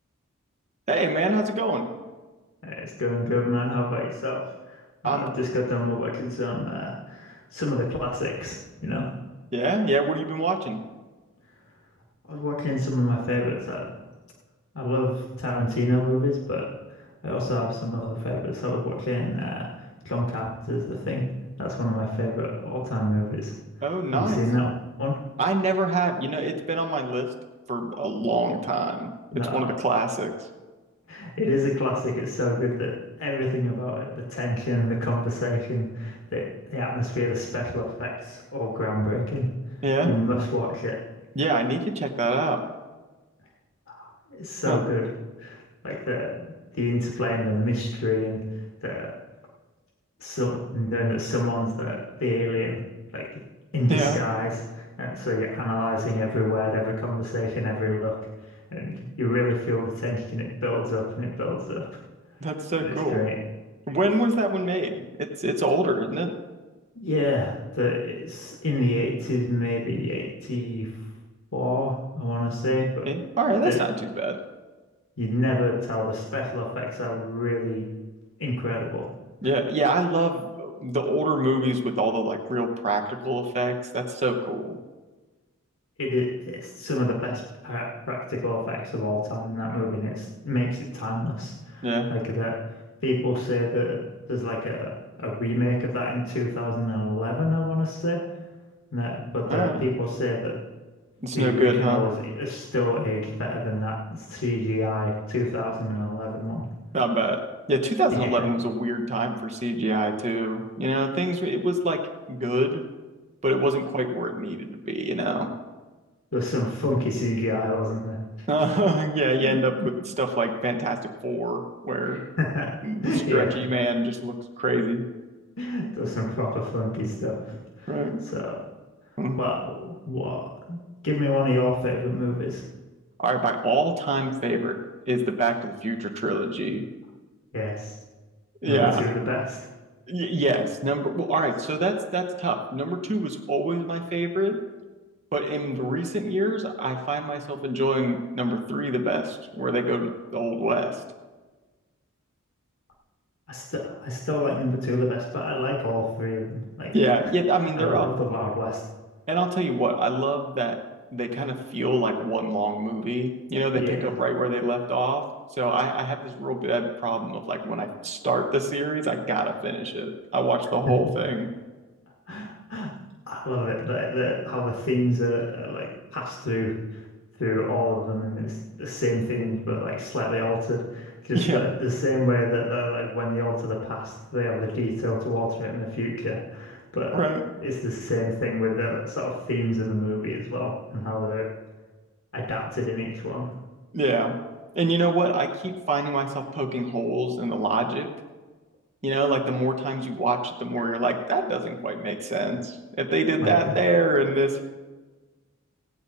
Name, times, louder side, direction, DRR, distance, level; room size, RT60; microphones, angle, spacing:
voice 1, 0.9-1.9 5.0-5.3 9.5-10.8 23.8-24.4 25.4-27.3 27.7-29.1 29.5-30.3 39.8-40.1 41.3-42.6 44.7-44.8 53.9-54.2 62.4-63.3 63.9-66.3 73.1-74.4 79.4-84.8 91.8-92.1 99.5-99.8 101.2-102.0 106.9-107.4 107.7-112.0 112.3-112.8 113.4-115.5 118.5-119.7 120.2-122.2 122.8-125.0 127.9-128.2 129.2-129.4 133.2-134.8 135.1-136.8 138.6-139.0 140.1-144.6 145.3-151.0 156.9-158.1 159.3-160.8 161.1-165.2 165.6-171.5 181.3-181.7 187.1-187.4 193.9-194.3 194.7-198.1 199.0-204.6, right 2 dB, 30° right, 5 dB, 1.0 m, -25 dB
voice 2, 2.6-9.1 12.3-13.8 14.7-21.3 21.6-23.5 24.1-24.7 25.0-25.1 29.3-29.7 31.1-39.5 40.0-41.0 43.9-45.1 45.4-49.1 50.2-52.8 53.1-53.4 53.7-58.2 58.5-61.8 62.8-63.3 66.9-71.0 71.5-73.1 73.6-73.8 75.2-77.9 78.4-79.1 86.0-92.6 93.0-98.2 98.9-100.5 101.3-106.6 108.1-108.3 116.3-118.2 119.4-119.9 122.0-122.7 123.0-123.6 125.6-128.6 129.4-130.8 131.0-132.6 137.5-138.0 138.6-139.6 153.5-156.9 157.8-158.8 163.7-164.1 172.3-172.9 173.3-177.0 177.4-187.1 187.6-191.5 192.3-193.5 203.4-203.7, left 1 dB, 75° left, -1 dB, 1.5 m, -27 dB
18.0 x 8.7 x 4.1 m, 1.3 s
head